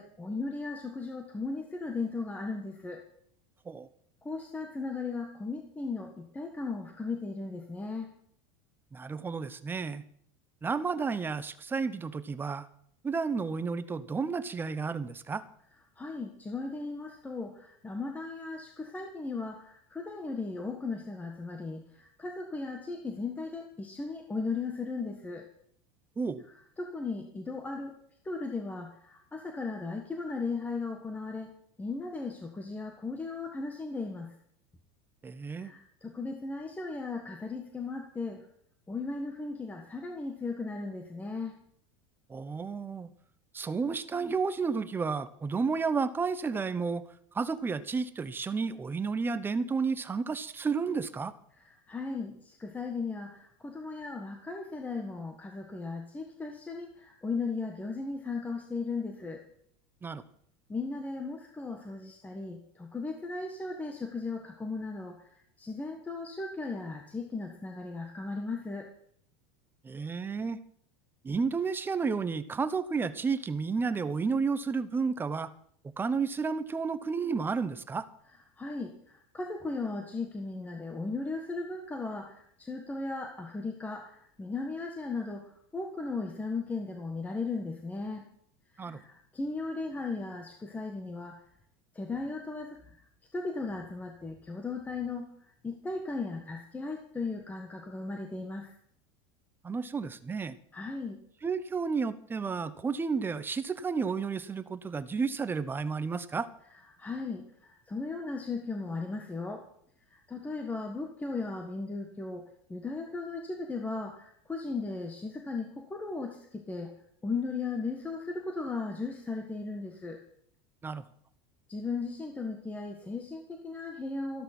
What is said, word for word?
お祈りや食事を共にする伝統があるんです。ほう。こうしたつながりがコミュニティの一体感を深めているんですね。なるほどですね。ラマダンや祝祭日の時は、普段のお祈りとどんな違いがあるんですか？はい、違いで言いますと、ラマダンや祝祭日には普段より多くの人が集まり、家族や地域全体で一緒にお祈りをするんです。おう。特にイドアル・フィトルでは朝から大規模な礼拝が行われ、みんなで食事や交流を楽しんでいます。ええ。特別な衣装や飾り付けもあって、お祝いの雰囲気がさらに強くなるんですね。おお、そうした行事の時は、子供や若い世代も家族や地域と一緒にお祈りや伝統に参加するんですか？はい、祝祭日には子供や若い世代も家族や地域と一緒にお祈りや行事に参加をしているんです。なるほど。みんなでモスクを掃除したり、特別な衣装で食事を囲むなど、自然と宗教や地域のつながりが深まります。ええ。インドネシアのように家族や地域みんなでお祈りをする文化は他のイスラム教の国にもあるんですか？はい、家族や地域みんなでお祈りをする文化は中東やアフリカ、南アジアなど多くのイスラム圏でも見られるんですね。なるほど。金曜礼拝や祝祭日には世代を問わず人々が集まって共同体の一体感や助け合いという感覚が生まれています。楽しそうですね。はい。宗教によっては個人では静かにお祈りすることが重視される場合もありますか？はい。そのような宗教もありますよ。例えば仏教やビンドゥー教、ユダヤ教の一部では個人で静かに心を落ち着けてお祈りや瞑想をすることが重視されているんです。なるほど。自分自身と向き合い精神的な平安を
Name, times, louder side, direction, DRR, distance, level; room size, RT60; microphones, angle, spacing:
voice 1, 0.0-3.0 4.2-8.1 16.0-25.5 26.8-27.9 28.2-31.5 31.8-34.3 35.6-38.5 38.9-41.6 51.6-59.4 60.7-68.9 78.6-88.3 88.7-91.4 91.9-93.0 93.3-98.7 100.7-101.2 107.0-109.7 110.1-116.9 117.2-120.2 121.7-124.4, left 3 dB, 10° left, 4 dB, 1.4 m, -37 dB
voice 2, 8.9-10.0 10.6-12.7 13.0-15.4 26.2-26.4 35.2-35.7 42.3-43.1 43.5-47.0 47.3-51.3 60.0-60.2 69.8-70.6 71.2-75.5 75.8-78.1 88.8-89.0 99.6-100.6 101.4-106.5 120.8-121.0, right 5 dB, 15° right, 13 dB, 0.9 m, -31 dB
13.5 x 12.5 x 6.1 m, 0.66 s
supercardioid pair, 145°, 15 cm